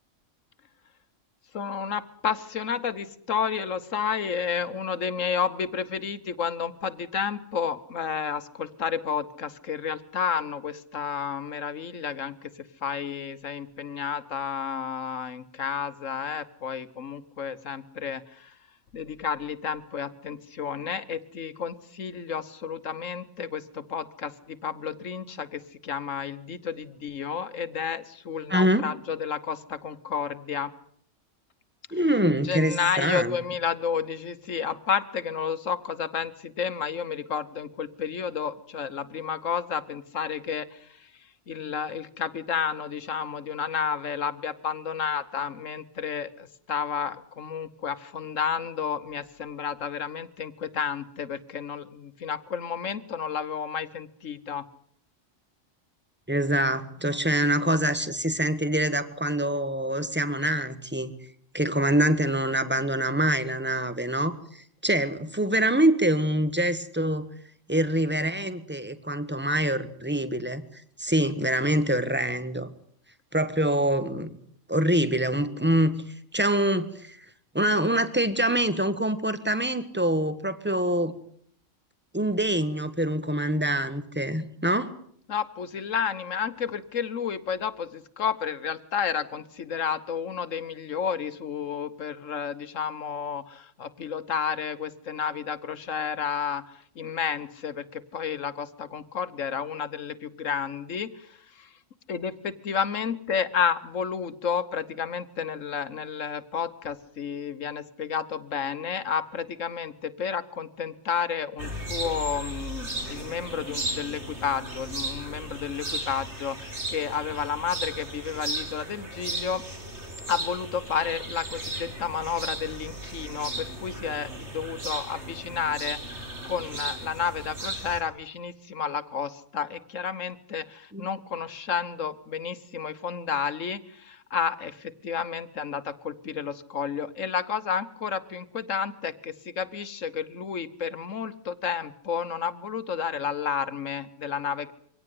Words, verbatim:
Sono un'appassionata di storie, lo sai, e uno dei miei hobby preferiti quando ho un po' di tempo è ascoltare podcast che in realtà hanno questa meraviglia che anche se fai, sei impegnata in casa, eh, puoi comunque sempre dedicargli tempo e attenzione e ti consiglio assolutamente questo podcast di Pablo Trincia che si chiama Il dito di Dio ed è sul Mhm. naufragio della Costa Concordia. Mm, Gennaio interessante. duemiladodici, sì, a parte che non lo so cosa pensi te, ma io mi ricordo in quel periodo, cioè la prima cosa, pensare che il, il capitano, diciamo, di una nave l'abbia abbandonata mentre stava comunque affondando, mi è sembrata veramente inquietante perché non- fino a quel momento non l'avevo mai sentita. Esatto, cioè una cosa ci- si sente dire da quando siamo nati, che il comandante non abbandona mai la nave, no? Cioè, fu veramente un gesto irriverente e quanto mai orribile. Sì, veramente orrendo. Proprio mm, orribile. Un, un- c'è un, una- un atteggiamento, un comportamento proprio indegno per un comandante, no? No, pusillanime, anche perché lui poi dopo si scopre in realtà era considerato uno dei migliori su, per, eh, diciamo, eh, pilotare queste navi da crociera immense, perché poi la Costa Concordia era una delle più grandi ed effettivamente ha voluto, praticamente nel, nel podcast si viene spiegato bene, ha praticamente per accontentare un suo, mh, il membro di un- dell'equipaggio, un membro dell'equipaggio che aveva la madre che viveva all'isola del Giglio, ha voluto fare la cosiddetta manovra dell'inchino, per cui si è dovuto avvicinare con la nave da crociera vicinissimo alla costa e chiaramente non conoscendo benissimo i fondali ha effettivamente andato a colpire lo scoglio e la cosa ancora più inquietante è che si capisce che lui per molto tempo non ha voluto dare l'allarme della nave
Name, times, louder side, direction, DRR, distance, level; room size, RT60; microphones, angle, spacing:
voice 1, 1.5-18.5 18.9-30.7 31.9-32.0 32.4-41.1 41.5-54.7 85.3-101.7 102.1-119.6 120.3-144.7, left 7 dB, 85° left, 15 dB, 1.6 m, -31 dB
voice 2, 28.5-28.8 31.9-33.4 56.3-61.1 61.5-67.3 67.7-72.7 73.3-74.4 74.7-76.0 76.3-77.2 77.5-81.1 82.1-84.9 130.9-131.1, right 1 dB, 10° right, 12 dB, 1.7 m, -25 dB
sound 1, 111.6-128.0, right 1 dB, 60° right, 4.5 m, -36 dB
24.5 x 17.5 x 9.5 m, 0.65 s
omnidirectional pair, 1.3 m